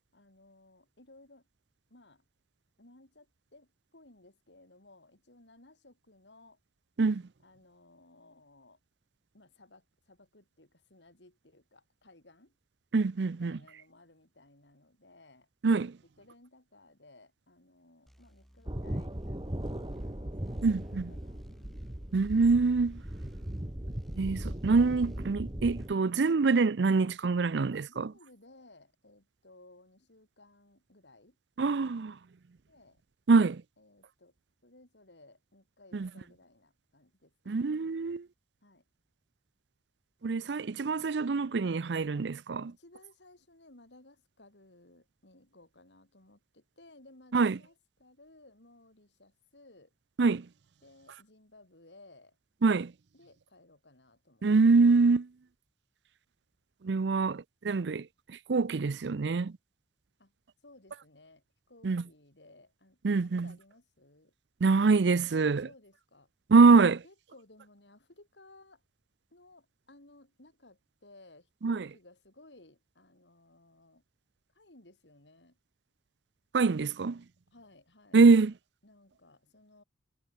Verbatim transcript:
あのいろいろまあなんちゃってっぽいんですけれども、一応ななしょくの、うん、あのまあ砂漠砂漠っていうか砂地っていうか海岸みたいなのもあるみたいなので、うんうんうん、レンタカーであの、まあ、みっかぐらいうんうん、えー、そ何日えっと全部で何日間ぐらいなんですか？全部で、えっと、にしゅうかんぐらいあで、はい、えっと、それぞれみっかよっかぐらいな感じですね。うん、はい、これさ一番最初はどの国に入るんですか？一番最初ね、マダガスカルに行こうかなと思ってて、でマダガスカル、はい、モーリシャス、はい、でジンバブエ、はい、で帰ろうかなと思って。うーん、これは全部飛行機ですよね。あ、そうですね。飛行うん機で、あ、うん行ったことあうります？ん、ないであ、す。そうですか。はい、結構でもね、アフリカのあの中って飛行はい。機がすごい、あのー高いんですよね。高いんですか？はいはえい。ー、なんかその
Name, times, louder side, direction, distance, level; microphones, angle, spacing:
voice 1, 0.1-1.5 1.9-2.2 2.8-6.6 7.4-8.8 9.3-12.5 13.2-15.5 16.2-22.1 27.4-27.6 27.9-31.4 32.7-33.0 33.8-34.4 34.6-37.7 38.6-38.8 42.7-49.9 50.8-52.4 53.1-54.5 60.2-60.3 60.6-64.3 65.3-66.3 67.0-68.8 69.3-74.0 74.5-75.6 77.5-78.2 78.8-79.8, left 2 dB, 90° left, 4.7 m, -59 dB
voice 2, 12.9-13.6 15.6-16.0 20.6-21.1 22.1-23.0 24.2-28.1 31.6-32.2 33.3-33.6 35.9-36.1 37.5-38.3 40.2-42.7 47.3-47.6 50.2-50.5 52.6-52.9 54.4-55.3 56.8-59.5 61.8-62.0 63.0-63.5 64.6-65.7 66.5-67.0 71.6-71.9 76.5-77.2 78.1-78.5, right 4 dB, 75° right, 0.5 m, -25 dB
sound 1, 18.1-25.9, equal, ahead, 7.6 m, -61 dB
sound 2, 18.7-25.9, right 1 dB, 25° right, 1.9 m, -38 dB
head